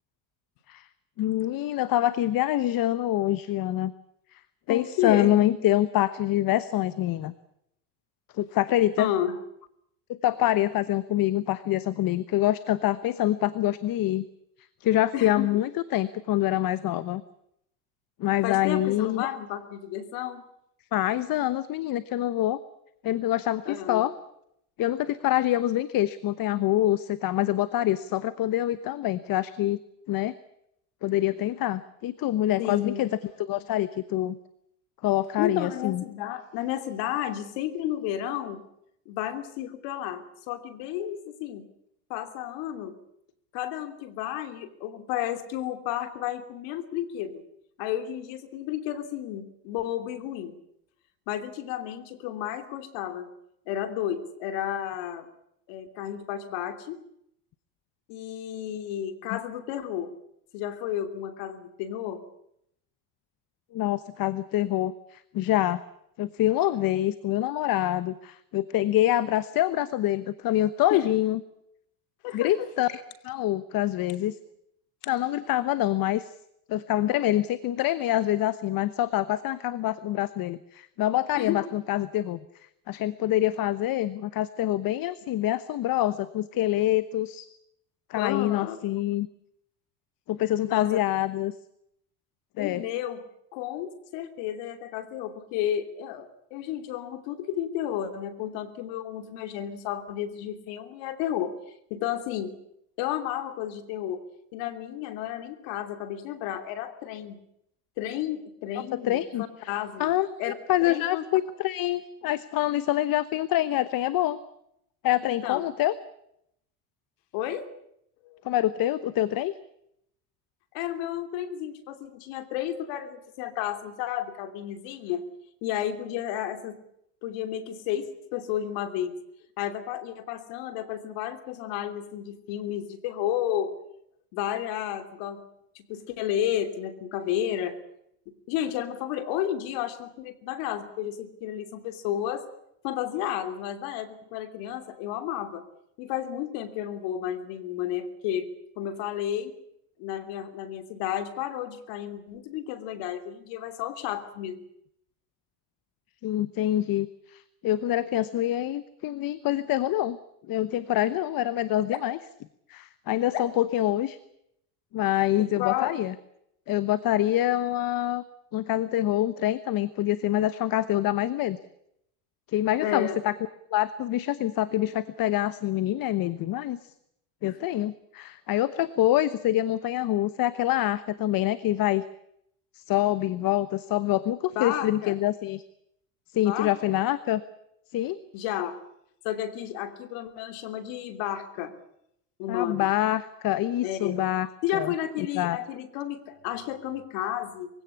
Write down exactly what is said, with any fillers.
Menina, eu tava aqui viajando hoje, Ana, O pensando quê? em ter um parque de diversões, menina. Tu, tu acredita? Ah, Tu toparia fazer um comigo, um parque de diversão comigo, que eu gosto tanto, tava pensando no parque que eu gosto de ir, que eu já fui há muito tempo, quando eu era mais nova. Mas faz tempo que você não aí vai no parque de diversão? faz anos, menina, que eu não vou. Eu nunca gostava que Aham. só. Eu nunca tive coragem de ir a alguns brinquedos, tipo montanha-russa e tal, mas eu botaria só pra poder eu ir também, que eu acho que, né, poderia tentar. E tu, mulher, quais brinquedos Sim. aqui que tu gostaria, que tu colocaria, Então, na minha assim? cidade, na minha cidade, sempre no verão, vai um circo para lá. Só que desde, assim, passa ano, cada ano que vai, o- parece que o parque vai com menos brinquedo. Aí hoje em dia só tem brinquedo, assim, bobo e ruim. Mas antigamente o que eu mais gostava era dois. Era é, carrinho de bate-bate e Casa do Terror. Você já foi em alguma Casa do Terror? Nossa, Casa do Terror. Já. Eu fui uma vez com meu namorado. Eu peguei, abracei o braço dele do caminho todinho, gritando, maluco, às vezes. Não, não gritava não, mas eu ficava tremendo. Me sentia tremer às vezes assim, mas soltava, quase que arrancava o braço, o braço dele. Não botaria braço no Casa do Terror. Acho que a gente poderia fazer uma Casa do Terror bem assim, bem assombrosa, com esqueletos caindo Aham. assim, com pessoas Nossa, fantasiadas. o É. meu, com certeza, é até casa de terror, porque eu, eu, gente, eu amo tudo que tem terror, né? Portanto, que o meu, um dos meus gêneros favoritos de filme é terror. Então, assim, eu amava coisas de terror. E na minha, não era nem casa, eu acabei de lembrar, era trem. Trem, Nossa, trem trem? fantasma. Ah, Era um rapaz, eu trem já fui fantasma. no trem. Aí, se falando isso, eu lembro, já fui em um trem. É, trem é bom. Era trem como o Então, teu? oi? Como era o teu, o teu trem? Era o meu trenzinho, tipo assim, tinha três lugares pra você sentar, assim, sabe? Cabinezinha. E aí podia, essas, podia meio que seis pessoas de uma vez. Aí vai pa- ia passando, ia aparecendo vários personagens, assim, de filmes de terror, várias, igual, tipo, esqueleto, né, com caveira. Gente, era meu favorito. Hoje em dia eu acho que não tem muito da graça, porque eu já sei que aquilo ali são pessoas fantasiadas, mas na época que eu era criança, eu amava. E faz muito tempo que eu não vou mais nenhuma, né? Porque, como eu falei, na minha, na minha cidade parou de ficar indo muitos brinquedos legais. Hoje em dia vai só o chato mesmo. Entendi. Eu, quando era criança, não ia em, em coisa de terror, não. Eu não tinha coragem, não. Eu era medrosa demais. Ainda sou um pouquinho hoje, E mas eu qual? botaria. Eu botaria uma, uma casa de terror, um trem também, podia ser, mas acho que uma casa de terror dá mais medo. Porque imagina só, você tá É, com lado com os bichos assim, sabe que o bicho vai te pegar assim, menina, é medo demais. Eu tenho. Aí outra coisa seria montanha-russa, é aquela arca também, né? Que vai, sobe, volta, sobe, volta. Nunca fiz esses barca, brinquedos assim. Sim, tu já foi barca, na arca? Sim? já. Só que aqui, aqui pelo menos chama de barca o A nome. barca, isso, Você já foi barca. naquele, Exato. naquele kamika- acho que é kamikaze,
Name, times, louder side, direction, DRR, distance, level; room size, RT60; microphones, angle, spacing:
voice 1, 1.2-3.9 4.7-7.3 8.3-9.1 10.2-14.2 14.8-17.2 18.2-19.3 20.9-22.6 23.0-24.1 24.8-29.8 30.1-30.3 31.0-33.1 33.5-34.4 35.0-36.0 59.3-59.4 63.7-65.8 66.2-71.4 72.3-72.9 73.2-74.4 75.1-76.3 76.7-82.4 82.9-87.5 88.1-89.3 90.3-91.5 92.6-92.8 109.0-109.7 110.0-114.4 115.0-115.9 118.4-119.5 156.2-160.2 160.5-162.2 162.7-164.2 164.9-166.1 166.7-168.2 168.5-171.6 172.5-173.3 173.7-176.8 177.4-182.0 182.8-185.6 186.3-187.4 187.9-188.2 192.5-194.5 194.7-194.9 195.3-195.6, left 14 dB, 50° left, 15 dB, 1.1 m, -25 dB
voice 2, 4.7-5.6 9.0-9.4 15.1-15.5 18.4-20.4 23.7-24.0 32.6-33.0 35.4-38.6 39.1-41.6 42.1-42.9 43.5-47.4 47.8-50.5 51.3-53.3 53.7-55.3 55.7-57.0 58.1-60.1 60.5-62.2 70.9-71.0 72.2-73.0 81.3-81.6 88.1-88.8 90.7-91.0 92.6-93.2 93.5-101.5 101.9-102.5 103.0-104.2 104.5-107.4 108.0-110.1 110.4-110.5 110.8-111.2 115.2-115.6 117.3-117.7 118.2-118.4 120.7-125.3 125.6-126.8 127.2-129.1 129.6-133.7 134.3-135.4 135.7-137.8 138.5-142.4 142.8-145.6 146.0-148.5 148.8-149.5 150.0-154.6 163.3-163.5 165.4-166.0 172.8-173.2 177.4-177.6 184.5-185.1 186.3-187.1 188.3-188.8 189.2-191.7 192.4-192.9 193.8-194.2 194.6-197.7, left 11 dB, 75° left, 9 dB, 3.1 m, -32 dB
23.0 x 16.5 x 9.8 m, 0.75 s
supercardioid pair, 110°, 44 cm